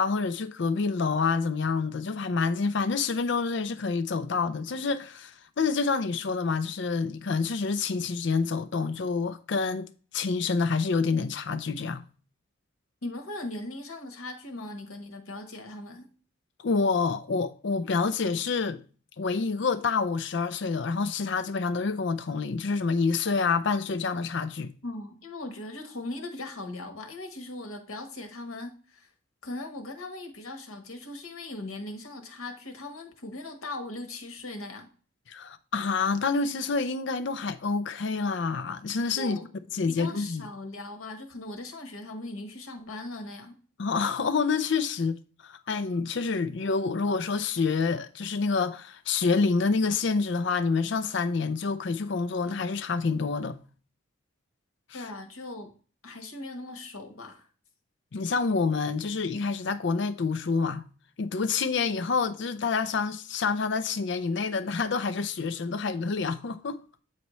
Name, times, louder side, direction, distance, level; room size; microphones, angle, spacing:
voice 1, 0.0-12.0 16.6-18.8 19.2-24.7 35.3-39.4 39.7-40.5 43.8-53.6 58.1-60.8 61.2-66.8, left 4 dB, 55° left, 0.5 m, -27 dB
voice 2, 13.0-16.1 24.8-29.1 29.4-34.9 39.2-39.5 39.9-43.6 54.9-55.7 56.0-57.5, left 2 dB, 90° left, 1.2 m, -39 dB
8.1 x 4.2 x 3.0 m
head